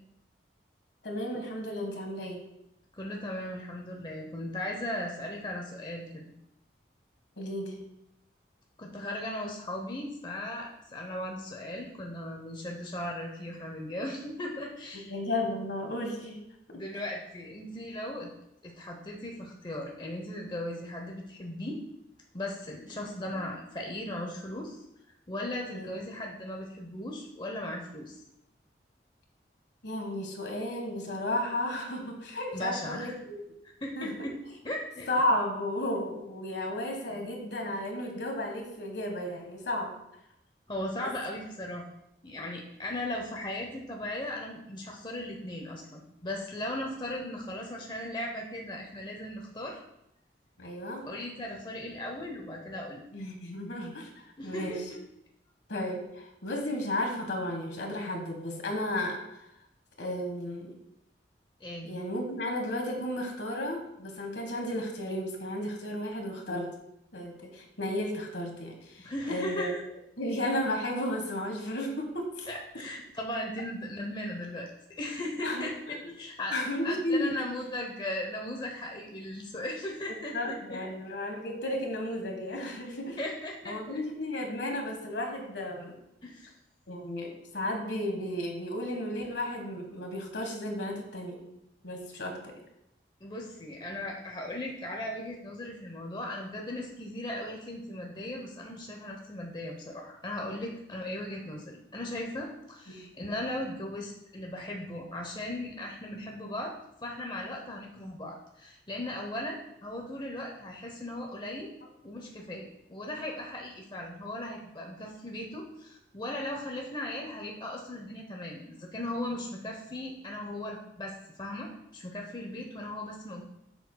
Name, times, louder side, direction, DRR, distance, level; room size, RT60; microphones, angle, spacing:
voice 1, 1.0-2.4 7.4-7.8 15.1-16.8 23.3-23.4 25.7-25.9 29.8-33.4 33.9-34.1 35.1-39.9 41.0-41.1 50.6-51.1 53.1-54.1 54.4-54.8 55.7-59.2 60.0-60.7 61.8-66.7 67.1-69.7 70.2-72.5 75.4-76.1 76.5-77.3 80.3-83.2 83.6-85.9 86.9-91.4 91.8-92.5 102.9-103.1, left 1 dB, 75° left, 2 dB, 1.5 m, -33 dB
voice 2, 2.9-6.3 8.8-15.1 16.7-18.3 18.6-21.8 22.3-24.8 25.3-28.2 32.5-33.1 33.8-34.3 34.6-35.1 40.7-41.8 42.2-49.8 51.0-53.0 54.4-54.8 61.6-61.9 69.0-69.8 72.5-74.7 75.0-75.8 76.1-76.6 76.8-80.8 83.2-84.0 86.2-86.5 93.2-106.7 107.0-111.7 112.0-123.4, left 1 dB, 25° left, 0 dB, 0.8 m, -37 dB
9.0 x 6.9 x 2.3 m, 0.82 s
head